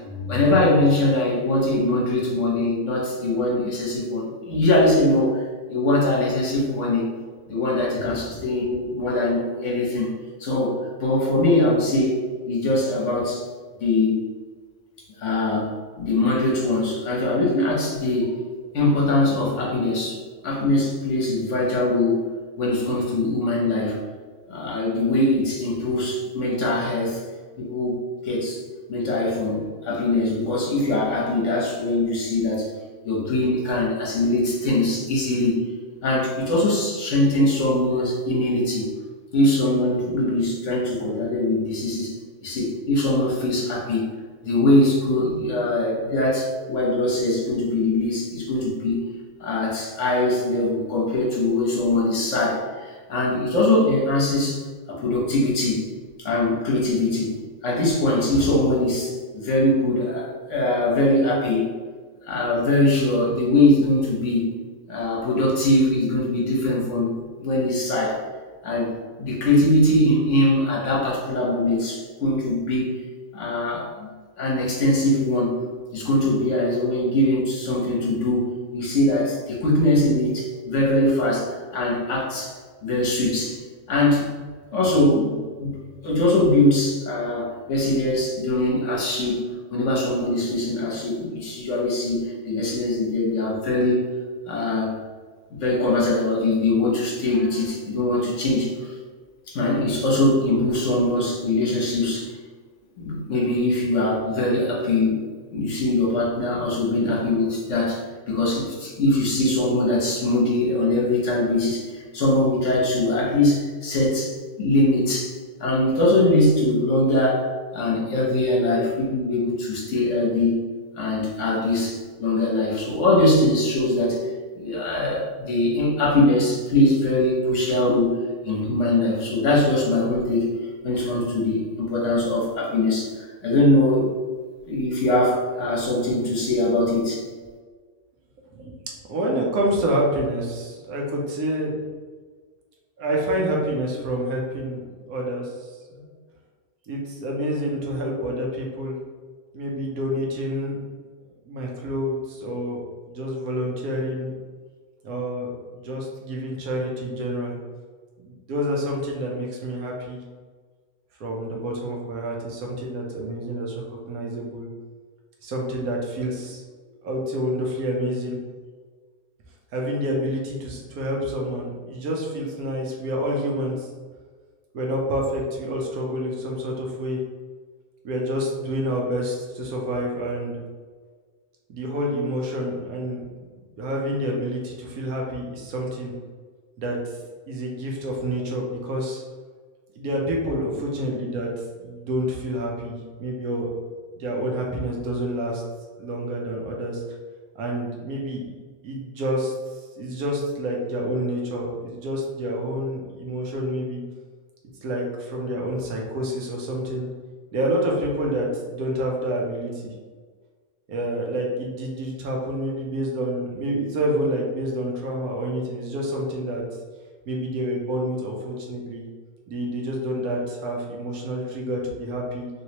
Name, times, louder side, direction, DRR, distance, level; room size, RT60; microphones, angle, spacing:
voice 1, 0.0-7.1 7.5-10.1 10.4-12.2 12.5-13.5 13.8-14.3 15.2-15.7 16.0-18.4 18.7-22.3 22.6-24.0 24.5-27.2 27.6-28.6 28.9-32.7 33.0-35.7 36.0-38.9 39.3-42.1 42.4-44.1 44.4-49.1 49.4-55.9 56.2-57.4 57.6-61.7 62.2-64.6 64.9-68.2 68.6-68.9 69.2-72.9 73.3-74.1 74.4-75.6 75.9-83.6 83.9-84.3 84.7-85.8 86.0-94.0 94.5-95.0 95.5-99.0 99.5-102.3 103.0-105.3 105.5-120.6 121.0-124.2 124.6-128.2 128.4-130.5 130.8-134.1 134.7-137.3, left 1 dB, 60° left, -4 dB, 1.1 m, -22 dB
voice 2, 7.6-8.2 138.5-138.7 139.1-141.7 143.0-146.1 146.9-148.9 149.5-150.8 151.5-154.3 155.0-157.6 158.2-160.2 161.2-164.7 165.4-166.6 167.0-168.4 169.7-173.9 174.7-177.2 178.0-180.6 181.7-186.1 186.8-187.2 187.5-189.2 189.9-193.7 194.1-195.6 196.0-197.0 197.5-198.5 198.8-199.5 200.0-204.0 204.8-207.1 207.5-209.9 210.9-216.6 217.3-219.0 219.5-222.5, equal, 80° right, -1 dB, 1.2 m, -28 dB
3.1 x 3.0 x 2.8 m, 1.5 s
omnidirectional pair, 1.5 m